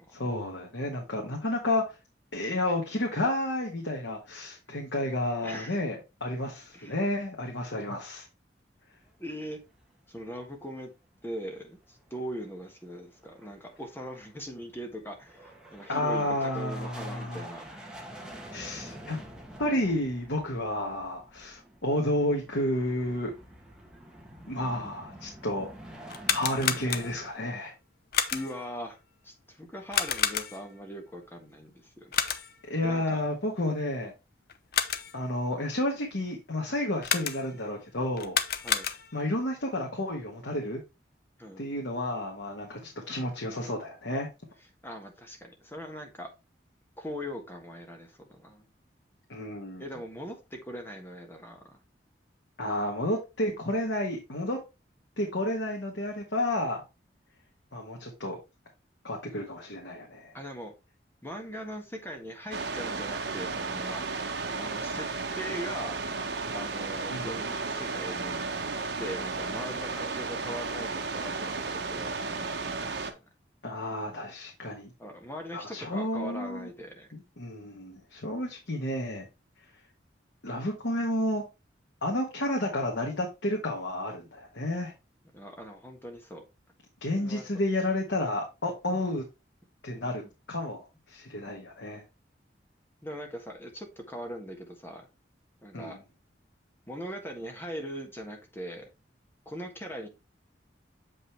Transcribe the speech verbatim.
そうだよね。なんか、なかなか、いや、起きるかーいみたいな展開がね、ありますね。あります、あります。えー、そのラブコメってどういうのが好きなんですか？なんか幼馴染系とか、なんかヒロインが高嶺の花みたいな。やっぱり僕は王道を行く、まあ、ちょっと、ハーレム系ですかね。うわー、ちょっと僕はハーレムの良さあんまりよくわかんないんですよね。いやなんか、ー、僕もね、あの、いや正直、まあ、最後は一人になるんだろうけど、はい、まあ、いろんな人から好意を持たれるってはい。いうのは、まあ、なんかちょっと気持ちよさそうだよね。ああ、まあ確かに。それはなんか、高揚感は得られそうだな。うえ、でん。も戻ってこれないの嫌だな。ああ、戻ってこれない、戻ってこれないのであれば、まあ、もうちょっと変わってくるかもしれないよあ、ね。でも、漫画の世界に入っちゃうんじゃなくて、そのまま、あの、設定が、あの、現実世界に来て、なんか周りの環境が変わらないとしたら、もうちょっとそれはありじゃない。ああ、確かに。あ、周りのあ、人とかは変わらな正、いで、うん、正直ね、ラブコメも、あのキャラだから成り立ってる感はあるんだよね。あ、あの、本当にそう。現それは実そう。でやられたら、お、おうってなるかもしれないよね。でもなんかさ、えちょっと変わるんだけどさ、なんか、うん。物語に入るじゃなくて、このキャラに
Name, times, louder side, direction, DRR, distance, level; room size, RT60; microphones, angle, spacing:
voice 1, 0.1-2.0 2.3-8.3 15.9-17.5 18.5-19.2 19.6-23.3 24.5-25.7 26.3-27.7 32.7-34.1 35.1-38.4 39.1-40.8 41.6-44.3 49.3-49.8 52.6-54.6 55.2-56.8 57.7-58.4 59.0-60.3 67.1-67.4 73.6-74.9 75.5-76.7 77.1-79.2 80.4-81.4 82.0-84.9 87.0-89.2 89.8-90.2 90.5-92.0 95.7-96.0, left 1 dB, 85° left, 0 dB, 1.6 m, -31 dB
voice 2, 5.4-5.8 6.7-7.0 9.2-9.6 10.1-10.9 11.2-17.6 28.3-32.5 32.8-33.2 38.6-38.9 41.4-41.6 44.8-46.3 47.0-48.6 49.8-51.8 60.3-60.7 61.2-64.0 64.5-65.1 65.3-66.0 66.5-68.5 68.8-73.1 75.0-77.1 85.3-86.4 87.2-87.4 90.0-90.1 93.0-95.1 95.6-96.0 96.9-98.9 99.4-100.1, equal, 10° left, 4 dB, 1.5 m, -40 dB
sound 1, 9.0-10.7 10.9-11.0 11.5-11.6 12.0-27.3, right 1 dB, 5° right, 1.4 m, -48 dB
sound 2, 26.0-27.4 28.1-28.7 29.9-30.8 32.1-32.7 34.5-35.3 37.0-37.7 38.2-39.3, left 8 dB, 55° left, 0.7 m, -30 dB
sound 3, 62.5-73.1, right 4 dB, 70° right, 1.1 m, -33 dB
7.4 x 5.4 x 3.4 m, 0.26 s
head